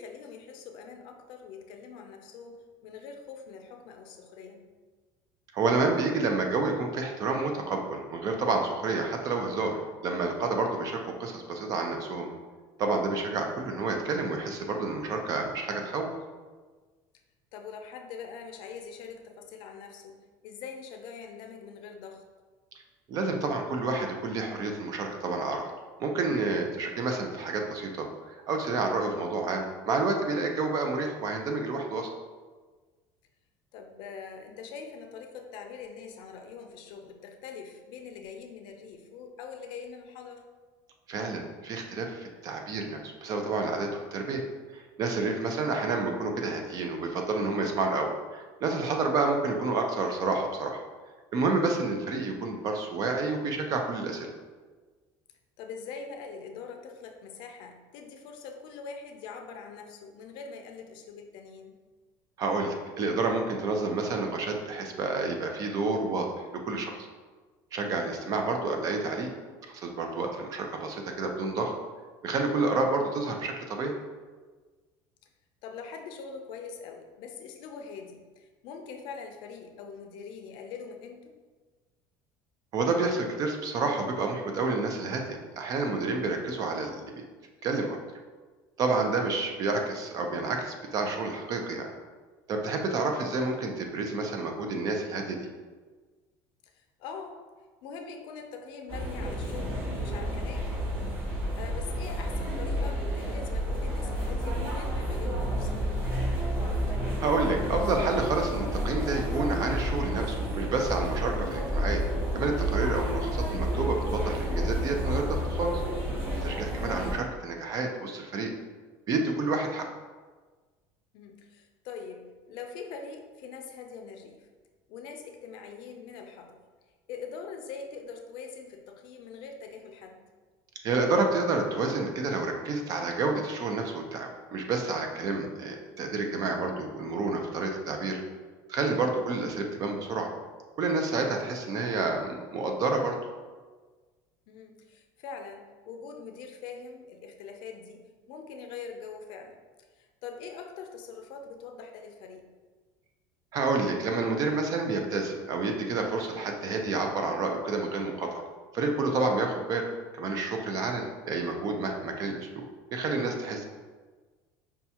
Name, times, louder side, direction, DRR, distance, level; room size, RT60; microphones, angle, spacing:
voice 1, 0.0-4.6 17.5-22.2 33.7-40.4 45.4-45.6 49.0-49.1 55.6-61.7 67.8-68.1 72.7-72.9 75.6-81.3 89.1-89.6 93.2-93.4 96.7-97.4 97.8-101.2 101.5-105.9 121.1-124.5 124.9-126.6 127.1-130.2 139.1-139.4 144.5-149.6 149.9-152.5, left 5 dB, 65° left, 4 dB, 0.5 m, -43 dB
voice 2, 5.5-12.3 12.8-16.1 23.1-25.7 26.0-32.1 41.1-44.4 44.7-50.8 51.3-54.3 62.4-67.1 67.7-69.3 69.7-71.7 72.2-73.9 82.7-87.0 87.6-88.0 88.8-91.9 92.5-95.4 107.2-112.0 112.3-115.8 116.4-118.5 119.1-119.9 130.8-138.2 138.7-140.3 140.8-143.2 153.5-158.4 158.7-162.6 162.9-163.6, right 3 dB, 45° right, 3 dB, 0.5 m, -29 dB
sound 1, 98.9-117.1, equal, 30° right, 1.5 m, -30 dB
5.4 x 2.3 x 2.8 m, 1.4 s
cardioid pair, 130°, 9 cm